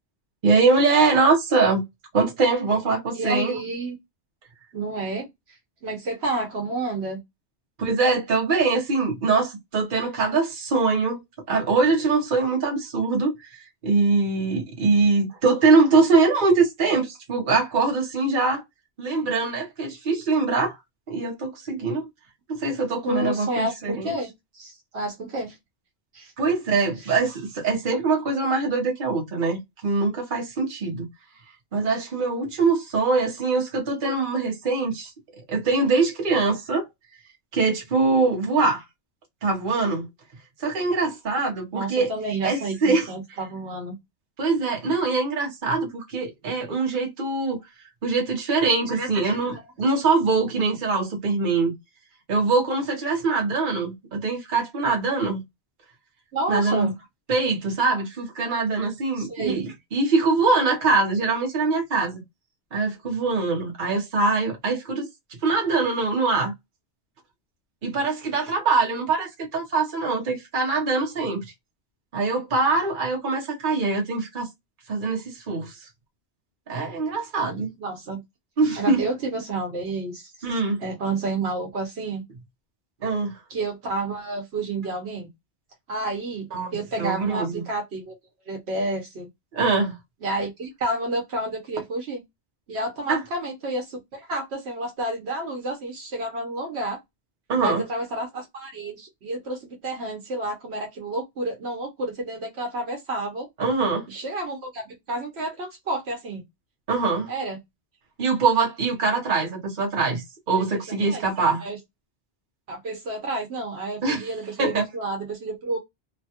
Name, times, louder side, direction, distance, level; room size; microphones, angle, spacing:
voice 1, 0.4-1.8 2.1-3.5 7.8-11.2 11.5-18.6 19.0-20.8 21.1-22.1 22.5-24.2 26.4-31.1 31.7-35.1 35.5-36.9 37.5-38.8 39.4-40.1 40.6-42.1 42.4-43.1 44.4-47.6 48.0-51.7 52.3-55.4 56.5-56.9 57.3-62.2 62.7-65.1 65.4-66.5 67.8-71.5 72.1-74.5 74.9-75.7 76.7-77.7 78.6-79.0 80.4-80.8 83.0-83.4 86.5-87.6 89.5-89.9 93.1-93.2 97.5-97.8 103.6-104.1 106.9-107.3 108.2-111.6 114.0-114.3 114.6-114.9, right 4 dB, 50° right, 1.0 m, -23 dB
voice 2, 3.1-4.0 4.7-7.2 23.0-24.3 24.5-25.6 26.1-26.3 27.0-27.1 41.7-44.0 46.4-46.5 48.9-49.6 56.3-56.9 59.2-59.6 77.8-78.2 78.8-82.2 83.5-85.3 85.9-88.1 88.5-89.3 90.2-92.2 92.7-97.0 97.6-103.5 104.1-106.4 107.3-107.6 110.5-111.2 111.6-111.8 112.7-115.8, right 2 dB, 75° right, 1.1 m, -30 dB
3.0 x 2.3 x 2.8 m
omnidirectional pair, 1.1 m